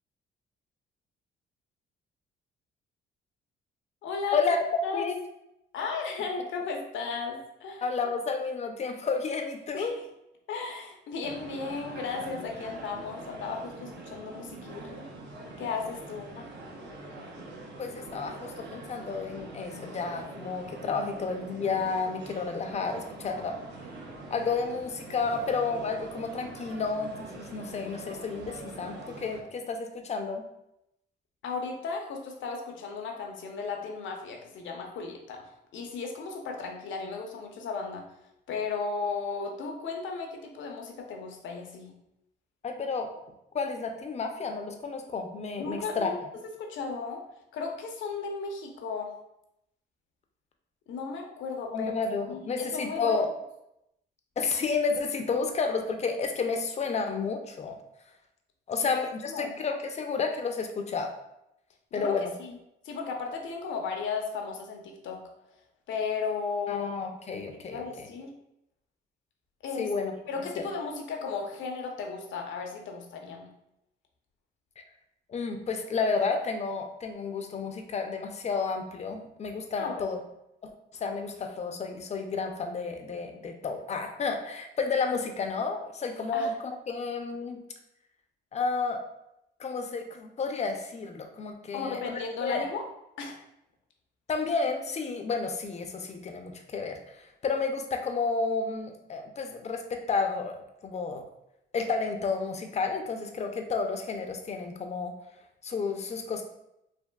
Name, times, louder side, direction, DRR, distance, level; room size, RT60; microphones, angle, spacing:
voice 1, 4.0-4.4 4.8-5.1 5.7-7.8 9.7-10.1 10.5-15.0 15.6-16.3 31.4-38.1 38.5-42.0 45.6-46.2 46.6-47.2 47.5-49.1 50.9-51.9 52.3-53.2 58.8-58.9 59.3-59.5 61.9-62.1 62.4-62.6 62.8-65.2 65.9-66.9 67.7-68.4 69.6-69.9 70.3-73.5 79.8-80.2 86.3-86.5 91.7-92.8 93.2-93.4, left 5 dB, 75° left, 2 dB, 0.6 m, -35 dB
voice 2, 4.9-5.3 7.8-10.0 16.4-16.5 17.8-23.5 24.3-30.4 42.6-43.1 43.5-46.1 51.7-53.3 54.4-57.8 58.7-61.1 61.9-62.3 66.7-67.8 69.8-70.1 70.6-70.7 75.3-80.2 80.9-87.6 88.5-89.0 89.6-92.7 94.3-101.2 101.7-105.1 105.6-106.4, left 4 dB, 35° left, 4 dB, 0.5 m, -31 dB
Beergarden in a back yard - Stereo Ambience, 11.2-29.4, right 2 dB, 60° right, 0.6 m, -44 dB
3.4 x 2.4 x 2.2 m, 0.82 s
cardioid pair, 90°, 20 cm